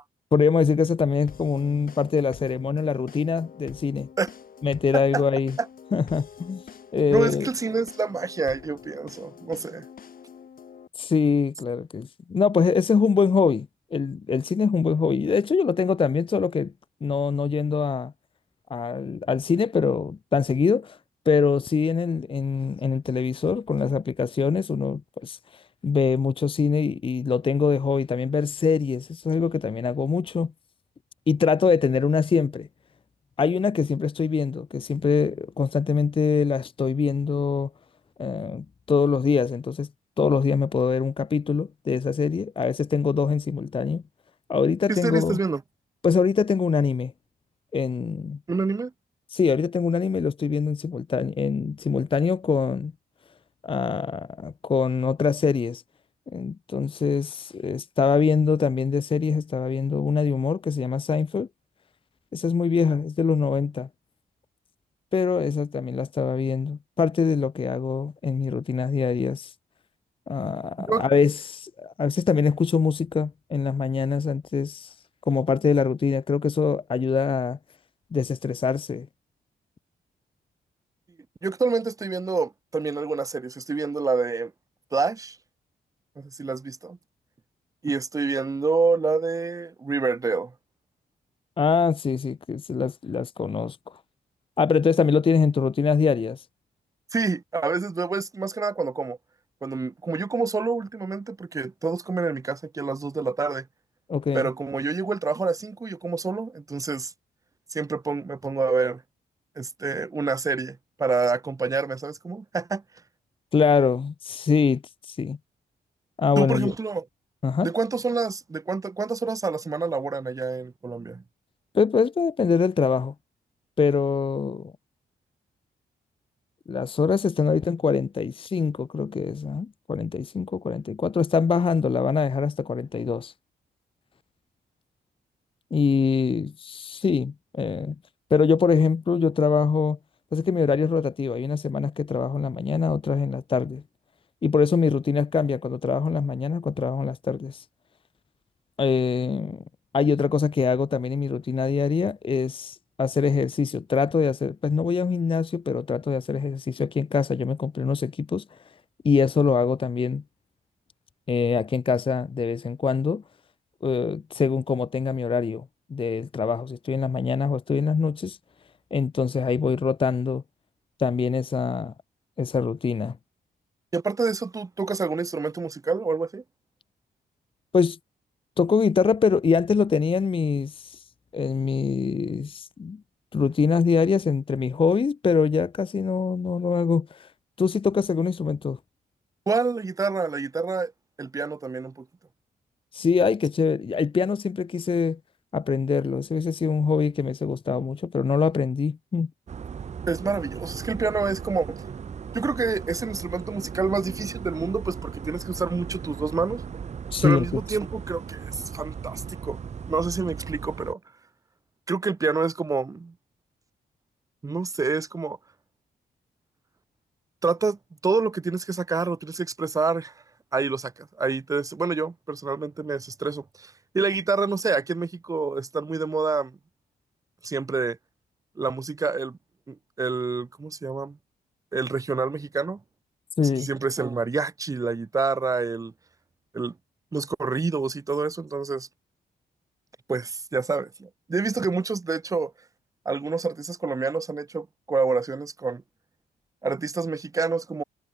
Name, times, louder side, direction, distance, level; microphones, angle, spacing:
voice 1, 0.3-4.1 4.6-5.6 5.9-6.6 6.9-7.5 11.0-16.7 17.0-18.1 18.7-21.0 21.3-30.5 31.3-32.7 33.4-37.7 38.2-39.9 40.2-44.0 44.5-45.4 46.0-47.1 47.7-48.4 49.3-52.9 53.6-55.8 56.3-61.5 62.3-63.9 65.1-69.5 70.3-75.0 75.3-77.6 78.1-79.1 91.6-93.8 94.6-96.4 104.1-104.5 113.5-115.4 116.2-116.7 117.4-117.7 121.7-123.1 123.8-124.7 126.7-133.3 135.7-138.0 138.3-140.0 140.3-143.8 144.4-147.6 148.8-149.6 149.9-158.4 159.0-160.2 161.3-163.2 163.8-168.4 168.9-170.4 171.0-171.9 172.4-173.2 177.7-178.0 178.6-181.0 181.3-183.0 183.3-187.3 187.6-188.8 192.9-195.2 195.5-199.3 207.1-207.6 233.4-233.7, left 5 dB, 30° left, 0.7 m, -24 dB
sound 1, 1.3-10.9, left 7 dB, 55° left, 5.6 m, -46 dB
voice 2, 7.1-9.9 44.9-45.6 48.5-48.9 70.9-71.0 81.4-84.5 84.9-85.4 86.2-87.0 87.8-90.5 97.1-99.2 99.6-103.7 104.3-107.1 107.7-109.0 109.6-112.8 116.4-117.1 117.6-121.2 173.9-176.4 189.5-190.9 191.2-192.0 200.1-201.8 202.3-206.6 207.2-209.6 209.9-211.0 211.9-213.1 214.4-215.4 217.4-217.8 218.0-220.1 220.5-226.5 227.4-228.0 228.6-229.4 229.7-231.2 231.7-232.8 233.6-235.9 236.5-236.7 237.1-238.9 240.1-242.5 243.1-245.8 246.6-247.8, right 4 dB, 20° right, 0.5 m, -27 dB
sound 2, 199.5-210.9, right 7 dB, 40° right, 0.9 m, -37 dB
cardioid pair, 125°, 17 cm